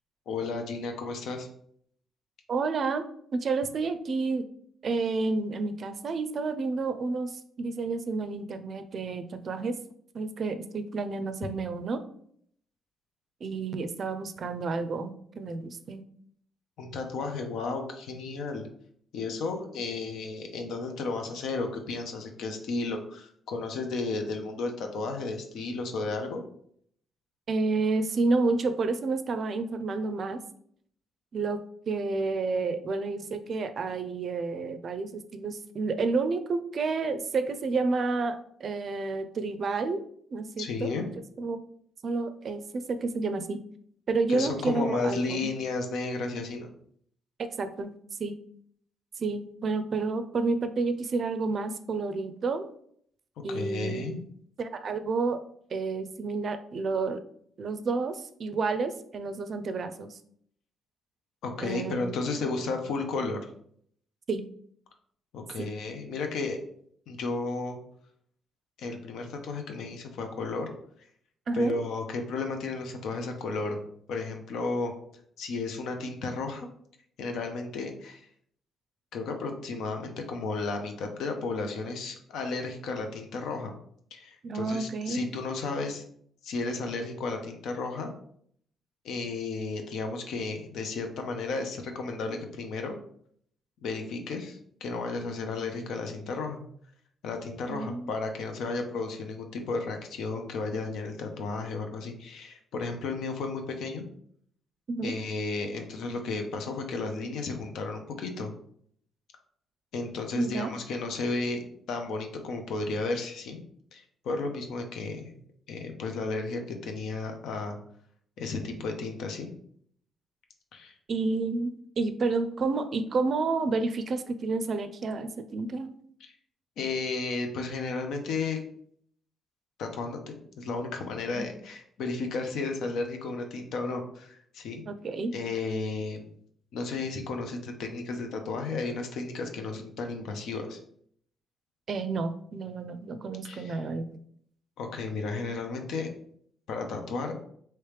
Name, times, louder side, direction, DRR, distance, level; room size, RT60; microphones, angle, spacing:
voice 1, 0.3-1.5 16.8-18.7 19.1-26.4 40.6-41.0 44.3-46.7 53.5-54.2 61.4-63.5 65.3-66.6 67.1-67.8 68.8-70.7 71.5-73.8 74.1-74.9 75.4-76.7 77.2-78.3 79.1-83.7 84.1-86.0 86.4-88.1 89.0-93.0 93.8-96.6 97.2-104.0 105.0-108.5 109.9-113.6 113.9-115.3 115.7-117.8 118.4-119.5 120.7-120.9 126.2-126.3 126.8-128.6 129.8-134.8 135.3-136.3 136.7-140.8 143.4-143.8 144.8-146.1 146.7-147.3, left 3 dB, 80° left, 4 dB, 0.6 m, -33 dB
voice 2, 2.5-3.0 3.3-4.4 4.8-9.8 10.1-12.0 13.4-16.0 27.5-30.4 31.3-31.6 31.9-40.0 40.3-40.9 41.4-41.6 42.0-43.6 44.1-45.5 47.6-47.9 48.2-48.3 49.2-52.7 53.4-54.2 54.6-55.4 55.7-57.2 57.6-60.2 61.6-62.1 64.3-64.5 65.6-65.7 71.5-71.8 84.4-85.2 97.7-98.1 104.9-105.1 110.3-110.7 121.1-125.9 131.3-131.5 134.9-135.3 141.9-144.1, right 3 dB, 50° right, 9 dB, 0.4 m, -30 dB
3.2 x 2.9 x 3.3 m, 0.64 s
cardioid pair, 90°, 0 cm